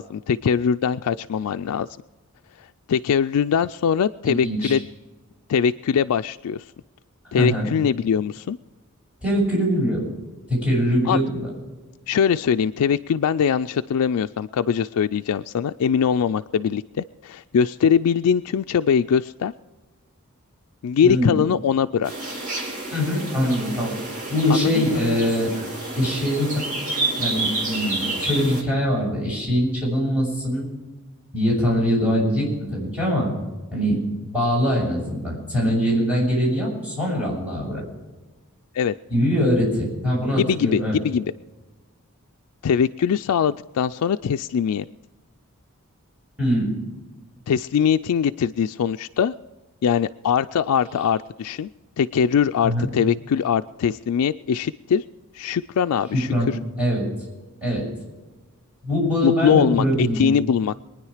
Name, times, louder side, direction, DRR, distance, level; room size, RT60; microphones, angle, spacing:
voice 1, 0.0-1.9 2.6-4.8 5.5-6.7 7.3-8.6 11.0-11.3 12.1-19.5 20.8-22.1 24.5-24.9 38.7-38.9 40.3-41.3 42.6-44.9 47.5-49.3 49.8-51.7 52.0-55.0 55.3-56.3 59.2-60.7, left 7 dB, 90° left, 9 dB, 0.4 m, -22 dB
voice 2, 4.2-4.8 7.4-7.7 9.2-10.1 10.5-11.5 21.0-21.3 22.9-24.0 24.3-25.5 25.9-26.6 27.2-30.7 31.3-33.3 33.7-37.8 39.1-41.0 46.4-46.7 52.6-52.9 56.1-56.5 56.8-57.1 57.6-57.8 58.8-60.3, equal, 5° right, -5 dB, 6.5 m, -22 dB
sound 1, 22.0-28.6, right 2 dB, 35° right, 3.0 m, -29 dB
22.5 x 10.0 x 4.9 m, 1.2 s
head